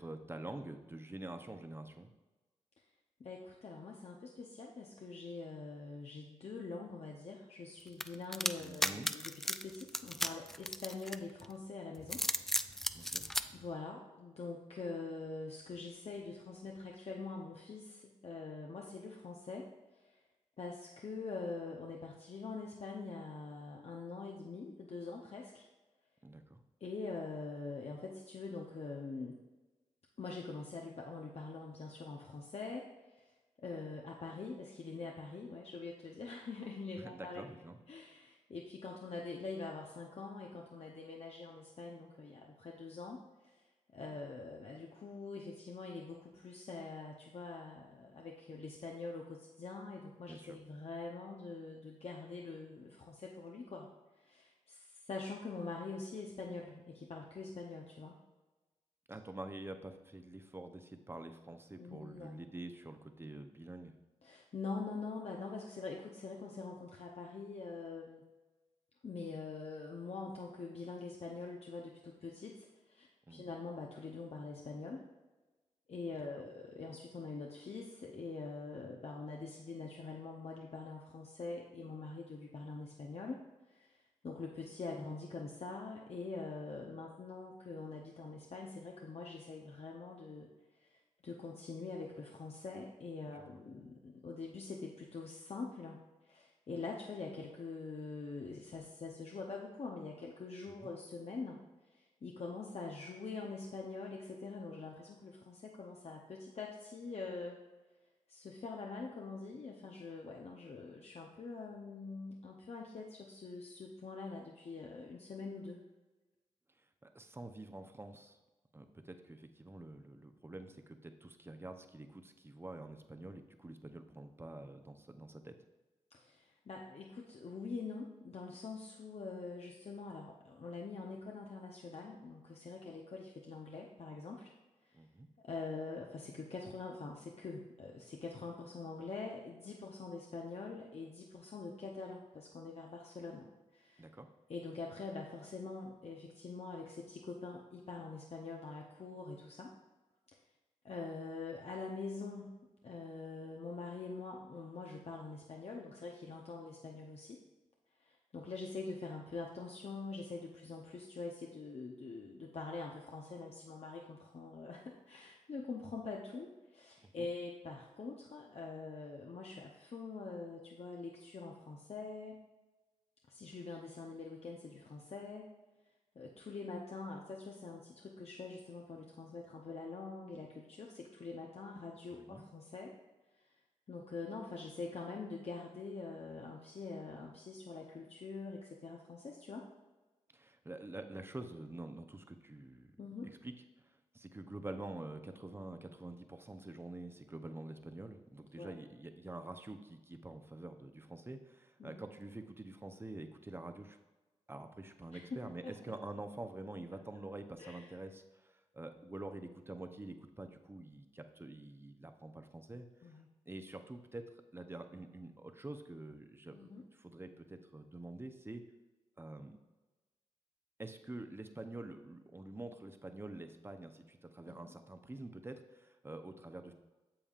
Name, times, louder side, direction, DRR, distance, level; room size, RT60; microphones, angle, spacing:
voice 1, 0.0-2.1 8.6-9.1 12.9-13.3 26.2-26.6 37.0-37.8 50.3-50.6 59.1-63.9 73.3-73.5 76.2-76.3 93.3-93.5 100.8-100.9 117.0-118.4 118.7-125.5 134.9-135.3 144.0-144.3 167.0-167.3 182.1-182.4 190.3-192.9 193.4-193.5 194.1-204.0 204.5-212.9 213.5-214.2 214.5-218.6 219.2-219.6 220.8-226.7, right 2 dB, 20° right, 7 dB, 0.7 m, -47 dB
voice 2, 3.2-12.2 12.6-12.8 13.5-20.2 20.6-25.7 26.8-29.4 30.2-37.5 37.9-43.6 43.9-53.9 54.2-58.2 61.8-62.4 64.2-68.2 69.0-75.0 75.9-83.4 83.7-90.5 90.8-101.6 101.9-107.6 108.3-115.8 126.1-134.5 134.8-135.0 135.4-144.0 144.5-149.7 150.8-152.5 152.8-157.4 158.0-172.4 173.3-175.5 176.2-182.9 183.9-189.6 193.0-193.3 198.6-198.7 201.8-202.0 205.1-205.2 205.6-205.7 207.6-207.9 213.0-213.3 216.5-216.8 224.5-224.7, left 4 dB, 55° left, 0 dB, 0.8 m, -45 dB
sound 1, 8.0-11.5 12.0-13.4, equal, 5° left, 0.4 m, -35 dB
8.7 x 7.0 x 2.5 m, 1.2 s
cardioid pair, 55°, 13 cm